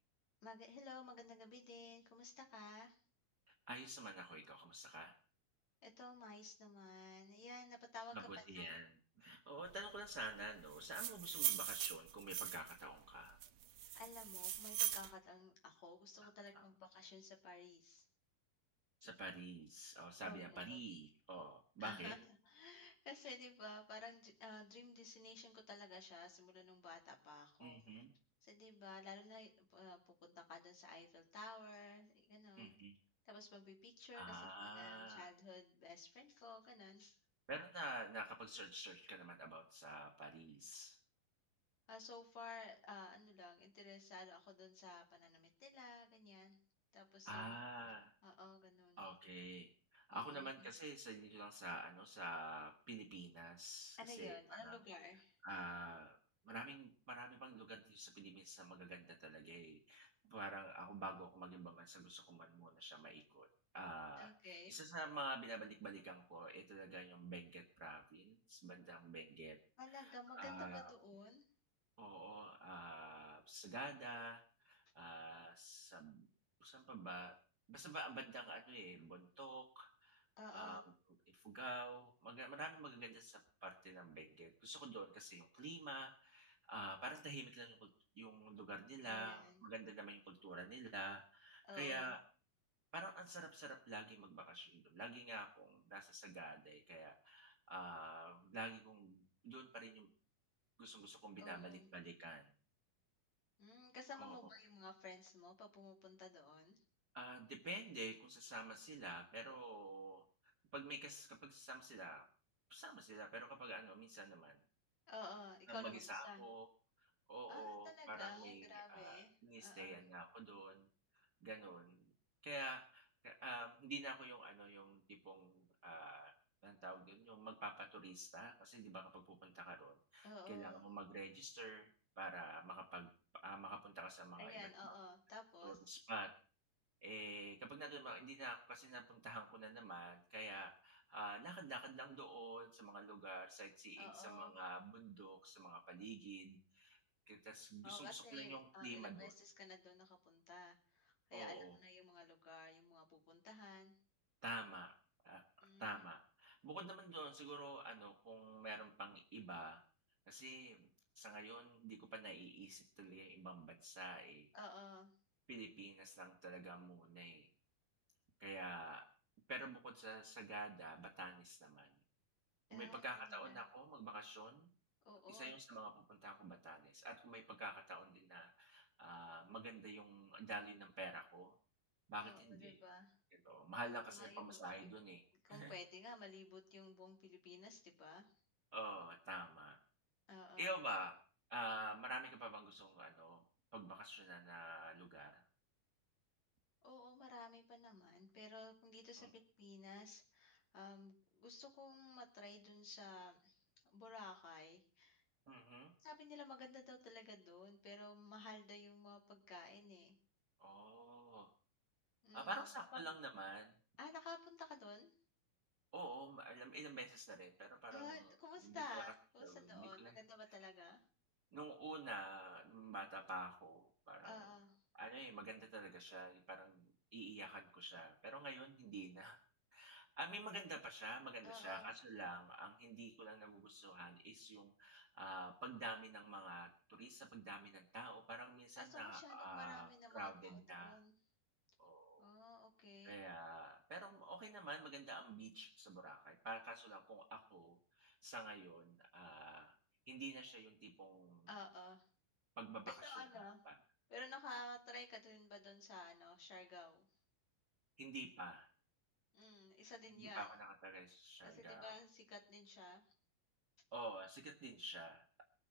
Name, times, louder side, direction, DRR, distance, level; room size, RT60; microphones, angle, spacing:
voice 1, 0.4-3.0 5.8-8.7 14.0-18.1 20.2-20.8 21.8-22.2 22.5-27.8 28.4-32.7 33.3-37.2 41.9-46.6 46.9-47.6 48.2-49.0 50.1-50.5 54.0-55.4 64.2-64.7 69.8-71.5 80.4-80.8 89.0-89.6 91.6-92.1 101.4-101.9 103.6-106.8 115.1-116.4 117.5-120.0 130.2-130.8 134.4-135.8 144.0-144.5 147.8-154.0 155.6-156.0 164.5-165.1 172.7-173.0 173.5-173.6 175.1-175.5 182.2-183.2 184.0-184.6 185.4-188.3 190.3-190.7 196.8-203.6 203.9-205.6 206.0-210.2 212.2-212.6 212.9-213.1 214.0-215.1 217.9-221.0 224.2-224.8 231.4-231.9 238.8-241.1 242.2-243.2 251.5-252.1 252.9-253.6 254.1-257.1 259.3-260.5 261.4-263.0, left 3 dB, 55° left, 4 dB, 3.9 m, -55 dB
voice 2, 3.5-5.1 8.1-13.4 16.5-16.6 19.0-22.1 27.6-28.1 32.6-33.0 34.1-35.3 37.5-41.0 47.2-48.1 49.0-54.8 55.4-56.2 56.4-63.5 63.7-69.6 69.9-70.9 72.0-76.3 76.6-77.4 77.7-80.2 80.5-80.8 81.3-87.9 88.2-92.2 92.9-100.1 100.8-102.5 104.2-104.4 107.1-110.2 110.7-112.2 112.7-114.6 115.7-116.7 117.3-120.9 121.1-122.0 122.4-126.3 126.6-131.9 132.2-133.1 133.4-134.6 134.8-134.9 135.6-136.3 137.0-147.0 147.3-149.3 151.3-151.8 154.4-154.9 155.2-155.4 155.8-159.8 160.3-160.9 161.1-164.5 165.5-167.5 168.4-169.1 169.5-171.9 172.7-174.7 175.3-181.5 182.1-182.8 183.4-185.2 185.5-185.8 188.7-189.8 190.6-191.2 191.5-193.4 193.7-195.4 199.2-199.3 205.5-205.9 210.6-211.5 212.3-213.7 215.9-218.3 218.6-219.1 219.4-220.2 221.5-224.4 224.9-226.9 227.1-229.4 229.7-241.0 241.8-242.3 243.0-249.8 250.1-251.5 252.6-253.2 253.6-253.7 258.0-258.7 260.2-261.9 263.9-265.4, right 1 dB, 40° right, 5 dB, 1.6 m, -50 dB
sound 1, 10.7-12.8 13.4-15.1, right 12 dB, 65° right, 1.8 m, -41 dB
23.0 x 8.1 x 7.5 m, 0.39 s
omnidirectional pair, 3.9 m